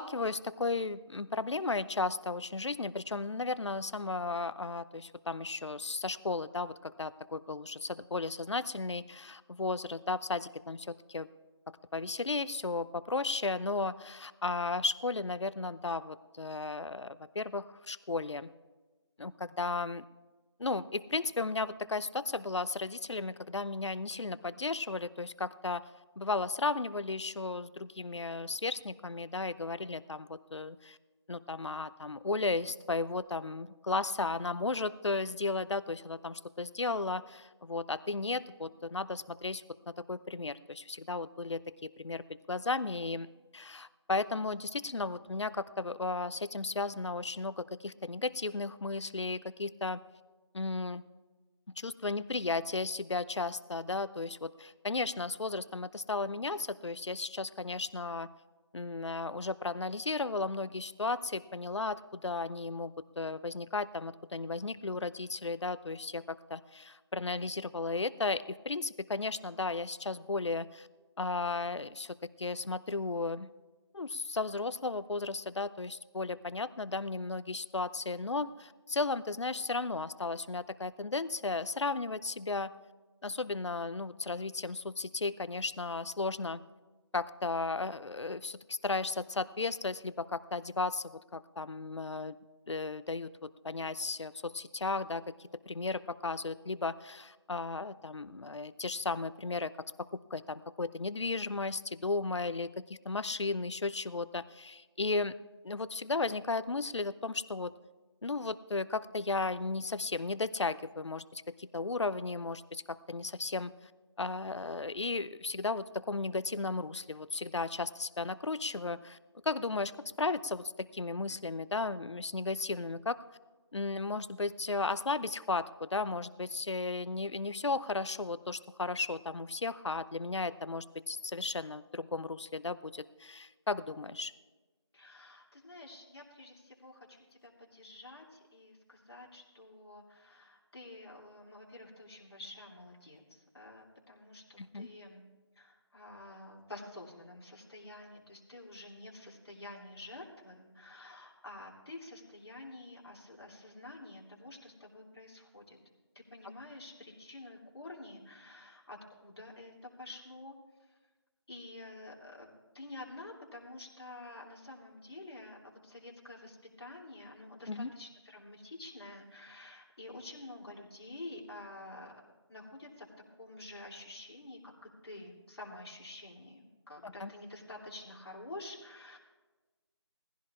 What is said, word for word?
Сталкиваюсь с такой м, проблемой часто очень в жизни, причем, наверное, самое, а, то есть вот там еще со школы, да, вот когда такой был уже со- более сознательный возраст, да, в садике там все-таки как-то повеселее, все попроще, но а, в школе, наверное, да, вот, э, во-первых, в школе, ну, когда, ну, и в принципе у меня вот такая ситуация была с родителями, когда меня не сильно поддерживали, то есть как-то бывало сравнивали еще с другими сверстниками, да, и говорили там вот, э, ну там, а там Оля из твоего там класса, она может э, сделать, да, то есть она там что-то сделала, вот, а ты нет, вот надо смотреть вот на такой пример, то есть всегда вот были такие примеры перед глазами, и поэтому действительно вот у меня как-то а, с этим связано очень много каких-то негативных мыслей, каких-то м, чувства неприятия себя часто, да, то есть вот, конечно, с возрастом это стало меняться, то есть я сейчас, конечно, м, а, уже проанализировала многие ситуации, поняла, откуда они могут э, возникать, там, откуда они возникли у родителей, да, то есть я как-то проанализировала это, и, в принципе, конечно, да, я сейчас более все-таки смотрю ну, со взрослого возраста, да, то есть более понятно, да, мне многие ситуации, но в целом, ты знаешь, все равно осталась у меня такая тенденция сравнивать себя, особенно, ну, вот с развитием соцсетей, конечно, сложно как-то все-таки стараешься соответствовать, либо как-то одеваться, вот как там э, э, дают вот понять в соцсетях, да, какие-то примеры показывают, либо а, там, э, те же самые примеры, как с покупкой там какой-то недвижимости, дома или каких-то машин, еще чего-то. И вот всегда возникает мысль о том, что вот, ну вот э, как-то я не совсем не дотягиваю, может быть, какие-то уровни, может быть, как-то не совсем а, и всегда вот в таком негативном русле, вот всегда часто себя накручиваю. Вот как думаешь, как справиться вот с такими мыслями, да, м, с негативными, как М, может быть, э, ослабить хватку, да, может быть, э, не, не все хорошо, вот то, что хорошо там у всех, а для меня это может быть совершенно в другом русле, да, будет. Как думаешь? Ты знаешь, я прежде всего хочу тебя поддержать и сказать, что ты, э, м, во-первых, ты очень большая молодец, э, потому что Мгм. ты а, в осознанном состоянии, то есть ты уже не в состоянии жертвы, а ты в состоянии ос- осознания того, что с тобой происходит. Ты Так. понимаешь причину и корни, откуда это пошло, и э, ты не одна, потому что на самом деле а, вот советское воспитание, оно Мгм. достаточно травматичное, и очень много людей а, находятся в таком же ощущении, как и ты, в самоощущении, когда Ага. ты недостаточно хорош,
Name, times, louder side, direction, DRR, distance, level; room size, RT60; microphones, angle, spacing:
voice 1, 0.0-11.3 11.9-18.5 19.2-20.0 20.6-25.8 26.2-31.0 31.3-39.6 40.1-42.2 42.5-43.3 43.5-50.0 50.5-51.0 51.8-58.3 58.7-70.9 71.2-73.5 73.9-82.7 83.2-86.6 87.1-92.4 92.7-95.2 95.7-99.7 100.3-105.3 105.6-107.7 108.2-113.7 114.2-119.2 119.4-119.9 120.2-123.2 123.7-134.3 144.6-144.9 167.7-167.9 177.0-177.3, left 3 dB, 75° left, 16 dB, 0.6 m, -35 dB
voice 2, 134.9-145.2 145.5-155.8 156.1-160.5 161.5-172.1 172.5-173.1 173.4-174.7 175.0-179.2, left 2 dB, 60° left, -2 dB, 2.9 m, -49 dB
20.0 x 15.5 x 2.5 m, 1.2 s
figure-of-eight pair, 165°, 15 cm